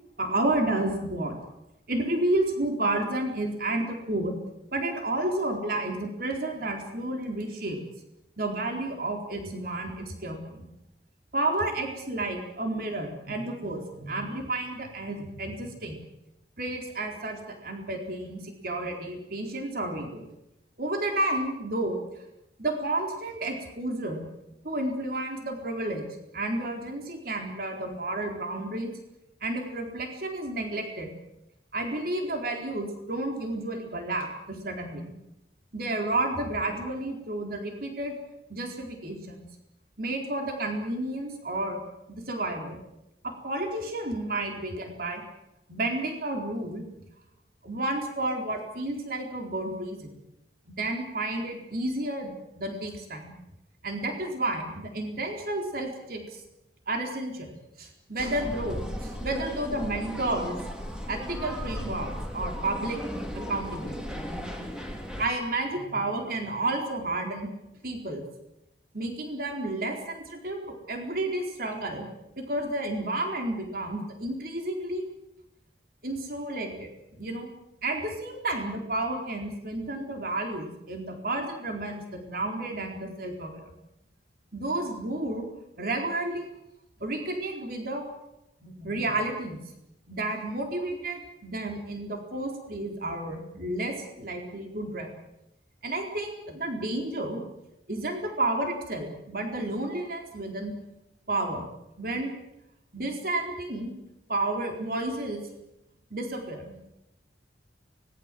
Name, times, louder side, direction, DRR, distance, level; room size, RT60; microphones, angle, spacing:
voice 1, 0.2-1.4 1.9-4.4 4.7-7.8 8.4-10.7 11.3-16.0 16.6-20.3 20.8-22.0 22.6-24.3 24.6-26.1 26.3-28.9 29.4-31.1 31.7-35.0 35.7-38.1 38.5-39.4 40.0-41.8 42.1-42.8 43.2-45.2 45.7-46.8 47.6-50.1 50.7-53.4 53.8-56.4 56.9-60.6 61.1-63.0 63.3-64.3 65.1-67.5 67.8-68.2 68.9-72.1 72.4-75.0 76.0-77.5 77.8-83.7 84.5-85.5 85.8-86.5 87.0-88.0 88.6-89.6 90.1-95.1 95.8-97.4 97.9-100.7 101.3-101.7 102.0-102.3 102.9-103.9 104.3-105.4 106.1-107.0, right 2 dB, 55° right, 3 dB, 4.1 m, -31 dB
sound 1, 58.2-65.3, equal, 5° right, 2.6 m, -36 dB
24.5 x 20.0 x 7.6 m, 0.90 s
head